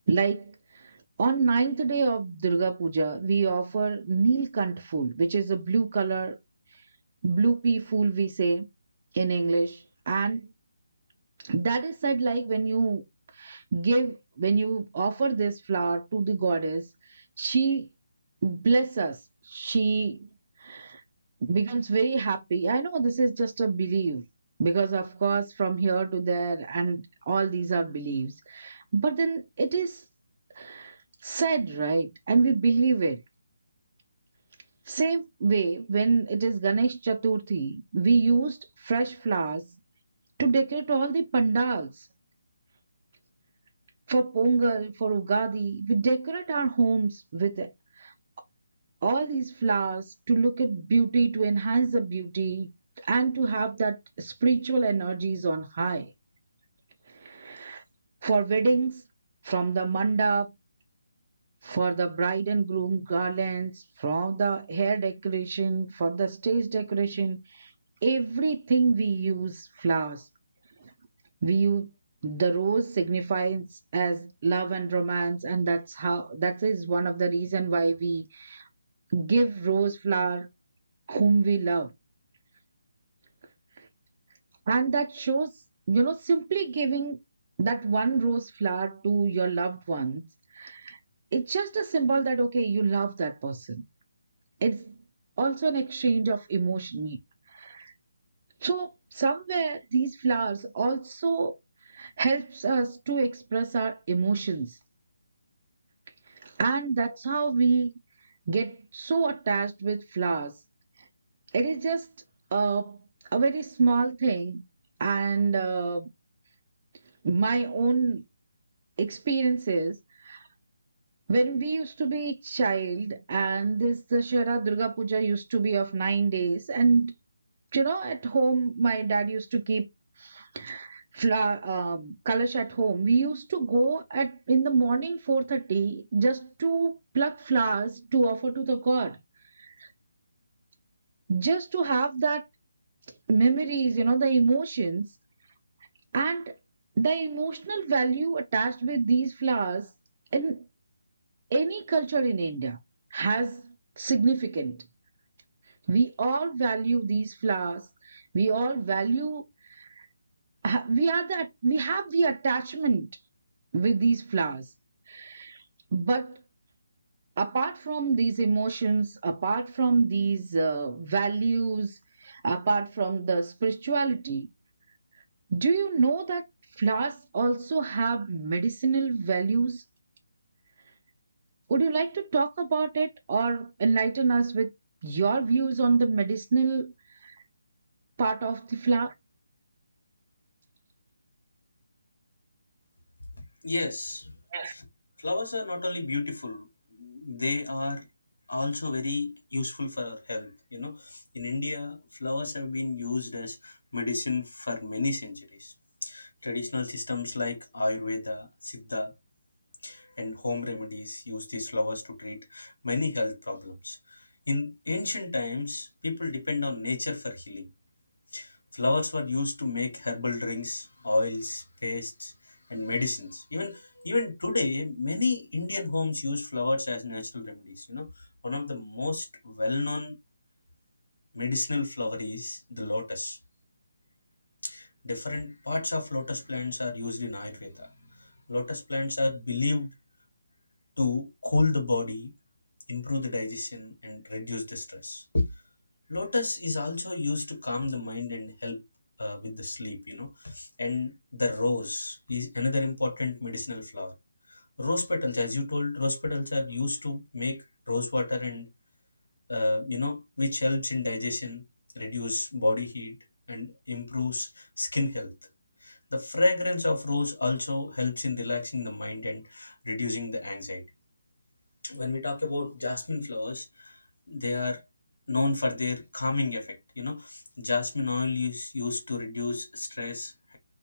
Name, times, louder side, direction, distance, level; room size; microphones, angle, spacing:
voice 1, 0.1-6.4 7.2-8.7 9.1-10.5 11.4-13.0 13.3-17.9 18.4-19.2 19.4-20.3 20.6-21.0 21.5-24.2 24.6-30.0 30.6-31.0 31.2-33.2 34.9-39.6 40.4-42.1 44.1-47.7 48.0-48.1 49.0-52.7 53.0-56.1 57.1-57.8 58.2-59.0 59.4-60.5 61.6-67.7 68.0-70.3 71.4-71.9 72.2-78.7 79.1-80.5 81.1-81.9 84.7-85.5 85.9-87.2 87.6-90.2 90.5-91.0 91.3-93.8 94.6-94.9 95.4-97.2 97.5-97.9 98.6-101.6 101.9-104.8 106.4-107.9 108.5-110.6 111.5-112.1 112.5-113.0 113.3-114.6 115.0-116.1 117.2-118.2 119.0-120.0 120.2-120.5 121.3-127.1 127.7-129.9 130.2-139.2 139.6-139.9 141.3-142.4 143.3-145.1 146.1-146.5 147.0-149.9 150.3-150.6 151.5-152.8 153.1-153.6 154.0-154.8 155.9-159.4 159.7-160.1 160.6-163.1 163.7-164.7 165.1-165.6 165.9-166.4 167.4-174.5 175.5-176.4 176.8-179.8 181.7-184.7 185.0-186.9 187.2-187.4 188.2-189.1 194.5-194.7, right 4 dB, 40° right, 0.4 m, -26 dB
voice 2, 193.6-194.3 194.7-194.8 195.2-198.1 198.5-205.7 206.0-209.1 209.8-217.7 218.3-230.2 231.3-233.4 234.6-239.9 241.0-242.3 242.9-245.5 246.1-248.8 249.2-254.1 254.5-258.7 259.5-261.6 261.9-263.2 263.5-265.3 265.8-270.8 271.8-274.0 274.3-274.8 275.3-280.6, left 3 dB, 85° left, 0.9 m, -31 dB
2.6 x 2.1 x 2.9 m
figure-of-eight pair, 160°, 0 cm